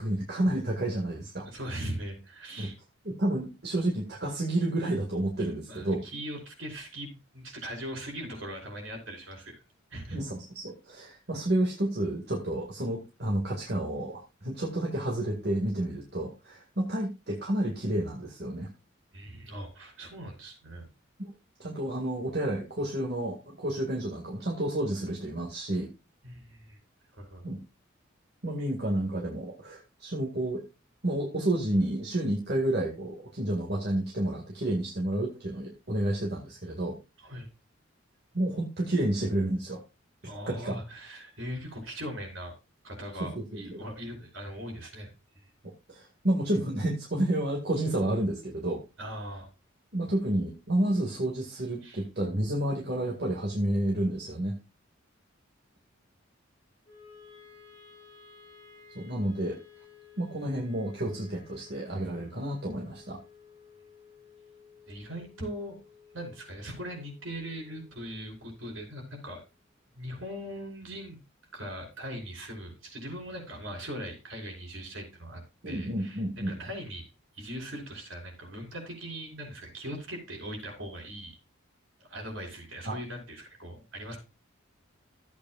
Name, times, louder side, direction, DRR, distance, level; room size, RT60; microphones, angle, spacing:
voice 1, 0.0-1.5 2.6-2.7 3.0-6.0 10.1-18.7 21.2-21.3 21.6-25.9 27.4-27.6 28.4-30.6 31.0-37.0 38.3-39.8 40.5-40.7 43.3-43.8 45.6-48.8 49.9-54.6 58.9-59.6 60.2-63.2 75.6-76.5 82.8-83.0, right 1 dB, 50° right, -2 dB, 2.0 m, -30 dB
voice 2, 1.4-2.7 5.7-9.6 9.9-10.2 19.1-20.9 26.2-26.8 27.1-27.4 37.2-37.5 40.3-42.5 42.8-45.5 49.0-49.5 50.0-50.1 51.8-52.0 64.9-65.8 66.1-69.4 69.9-71.2 71.5-77.1 77.3-81.4 82.1-84.2, equal, 70° right, 1 dB, 4.9 m, -40 dB
Wind instrument woodwind instrument, 56.8-69.1, left 6 dB, 50° left, 5.9 m, -55 dB
15.0 x 8.4 x 2.4 m, 0.28 s
head